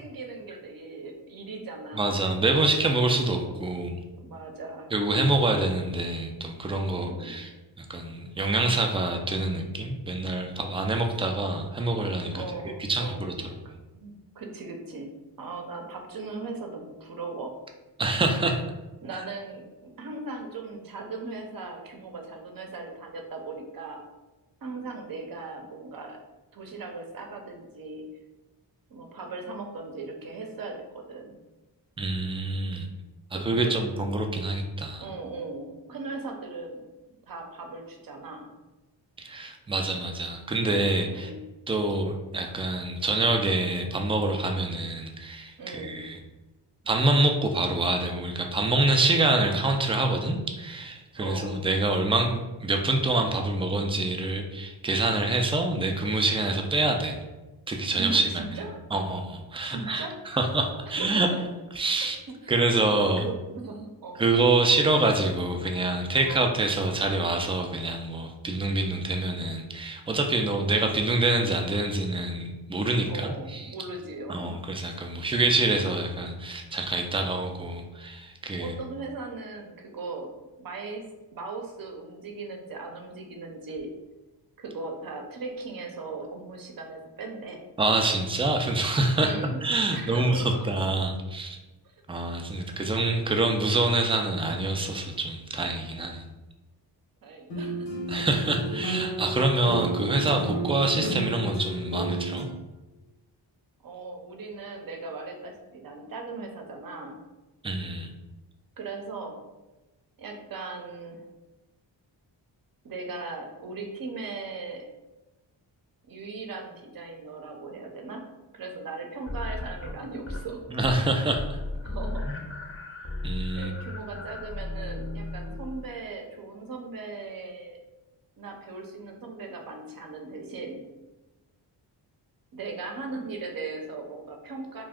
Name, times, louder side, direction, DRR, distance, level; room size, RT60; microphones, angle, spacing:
voice 1, 0.0-2.2 3.3-3.6 4.2-4.9 6.9-7.3 12.3-13.3 13.9-17.6 19.0-24.0 24.6-26.2 26.5-28.1 28.9-31.4 33.3-33.9 35.0-36.9 37.3-38.6 41.1-41.4 45.6-46.0 51.2-51.6 58.0-58.8 59.6-60.2 60.9-61.4 62.0-62.1 62.4-62.5 62.9-64.2 66.2-66.5 70.5-70.7 73.1-74.6 78.6-80.3 80.6-83.9 84.6-87.6 89.1-89.6 89.9-90.7 91.8-91.9 97.2-98.0 103.8-107.2 108.8-109.4 110.2-111.2 112.8-114.9 116.1-120.7 121.8-122.3 123.6-127.8 128.4-130.9 132.5-134.8, right 3 dB, 50° right, 3 dB, 0.7 m, -38 dB
voice 2, 1.9-4.0 4.9-7.5 7.8-12.4 12.9-13.5 18.0-18.6 32.0-32.9 33.3-35.1 39.2-41.3 41.7-46.2 46.9-57.2 57.7-58.6 58.9-61.3 61.8-62.2 62.5-63.3 64.2-73.7 74.3-78.7 87.8-89.3 89.6-91.6 92.1-96.2 98.1-102.5 107.6-108.1 120.7-121.6 122.3-122.4 123.2-123.7, right 2 dB, 15° right, 4 dB, 0.3 m, -26 dB
sound 1, 97.5-102.4, right 2 dB, 70° left, 0.9 m, -32 dB
sound 2, 119.3-120.5 120.8-121.1 121.3-126.1, left 2 dB, 30° left, 0.6 m, -35 dB
2.4 x 2.2 x 3.5 m, 1.1 s
cardioid pair, 55°, 46 cm